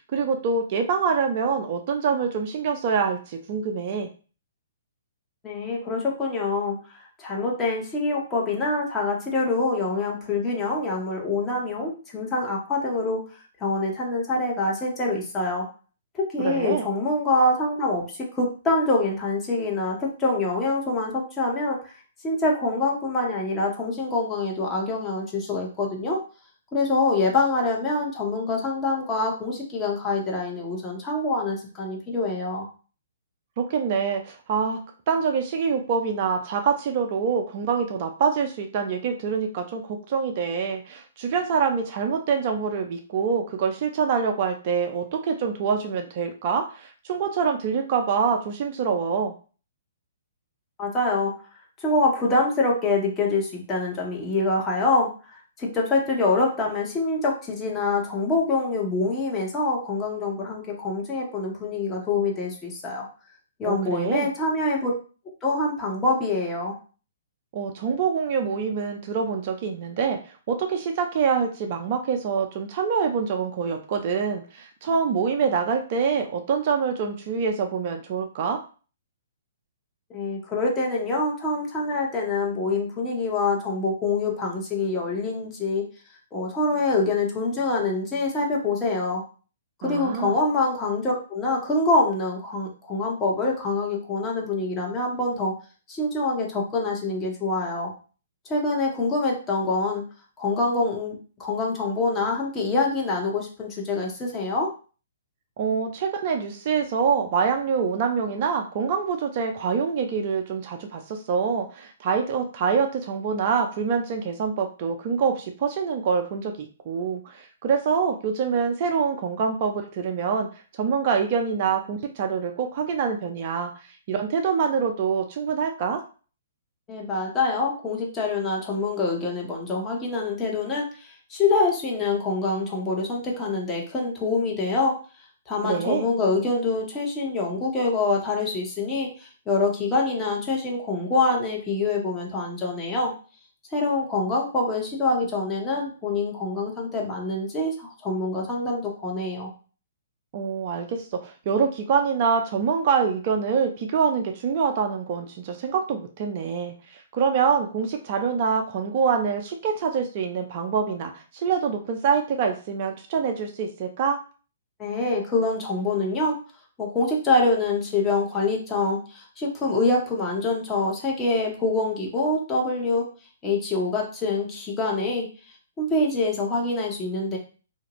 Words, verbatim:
그리고 또 예방하려면 어떤 점을 좀 신경 써야 할지 궁금해. 네, 그러셨군요. 잘못된 식이요법이나 자가치료로 영양 불균형, 약물 오남용, 증상 악화 등으로 병원을 찾는 사례가 실제로 있어요. 특히 그래. 전문가 상담 없이 극단적인 단식이나 특정 영양소만 섭취하면 신체 건강뿐만이 아니라 정신 건강에도 악영향을 줄 수가 있거든요. 그래서 예방하려면 전문가 상담과 공식 기관 가이드라인을 우선 참고하는 습관이 필요해요. 그렇겠네. 아, 극단적인 식이요법이나 자가치료로 건강이 더 나빠질 수 있다는 얘기를 들으니까 좀 걱정이 돼. 주변 사람이 잘못된 정보를 믿고 그걸 실천하려고 할 때 어떻게 좀 도와주면 될까? 충고처럼 들릴까 봐 조심스러워. 맞아요. 충고가 부담스럽게 느껴질 수 있다는 점이 이해가 가요. 직접 설득이 어렵다면 심리적 지지나 정보 공유 모임에서 건강 정보를 함께 검증해보는 분위기가 도움이 될 수 있어요. 어, 이런 그래? 모임에 참여해보는 것도 한 방법이에요. 어, 정보 공유 모임은 들어본 적이 있는데 어떻게 시작해야 할지 막막해서 좀 참여해 본 적은 거의 없거든. 처음 모임에 나갈 때 어떤 점을 좀 주의해서 보면 좋을까? 네, 그럴 때는요, 처음 참여할 때는 모임 분위기와 정보 공유 방식이 열린지, 어, 서로의 의견을 존중하는지 살펴보세요. 그리고 아. 경험만 강조하거나 근거 없는 관- 건강법을 강하게 권하는 분위기라면 한 번 더 신중하게 접근하시는 게 좋아요. 최근에 궁금했던 건 건강, 건강 정보나 함께 이야기 나누고 싶은 주제가 있으세요? 어, 최근에 뉴스에서 마약류 오남용이나 건강보조제 과용 얘기를 좀 자주 봤었어. 다이어트, 다이어트 정보나 불면증 개선법도 근거 없이 퍼지는 걸 본 적이 있고. 그래서 요즘은 새로운 건강법을 들으면 전문가 의견이나 공식 자료를 꼭 확인하는 편이야. 이런 태도만으로도 충분할까? 네, 맞아요. 공식 자료나 전문가 의견을 먼저 확인하는 태도는 신뢰할 수 있는 건강 정보를 선택하는 데 큰 도움이 돼요. 다만 그래. 전문가 의견도 최신 연구 결과와 다를 수 있으니 여러 기관이나 최신 권고안을 비교해 보면 더 안전해요. 새로운 건강법을 시도하기 전에는 본인 건강 상태에 맞는지 사- 전문가 상담도 권해요. 어, 알겠어. 여러 기관이나 전문가의 의견을 비교하는 게 중요하다는 건 진짜 생각도 못 했네. 그러면 공식 자료나 권고안을 쉽게 찾을 수 있는 방법이나 신뢰도 높은 사이트가 있으면 추천해 줄 수 있을까? 네, 그런 정보는요. 뭐 공식 자료는 질병관리청, 식품의약품안전처, 세계보건기구, 더블유에이치오 같은 기관의 홈페이지에서 확인할 수 있는데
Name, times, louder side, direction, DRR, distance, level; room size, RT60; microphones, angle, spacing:
voice 1, 0.1-4.1 16.4-16.9 33.6-34.8 35.1-49.3 63.6-64.3 67.5-70.2 70.5-78.6 89.8-90.4 105.6-120.5 120.8-123.7 124.1-126.0 135.6-136.1 150.3-164.2, right 6 dB, 40° right, 4 dB, 0.5 m, -25 dB
voice 2, 5.4-13.2 13.6-15.7 16.1-18.1 18.3-21.9 22.2-26.2 26.7-32.7 50.8-51.3 51.8-63.1 63.6-64.9 65.4-66.7 80.1-85.8 86.3-89.2 89.8-95.5 95.9-97.9 98.5-100.0 100.4-104.7 126.9-134.9 135.5-143.1 143.7-149.5 164.8-166.4 166.8-173.0 173.4-175.3 175.8-177.4, left 3 dB, 20° left, -2 dB, 0.9 m, -25 dB
2.8 x 2.4 x 3.0 m, 0.37 s
figure-of-eight pair, 120°, 0 cm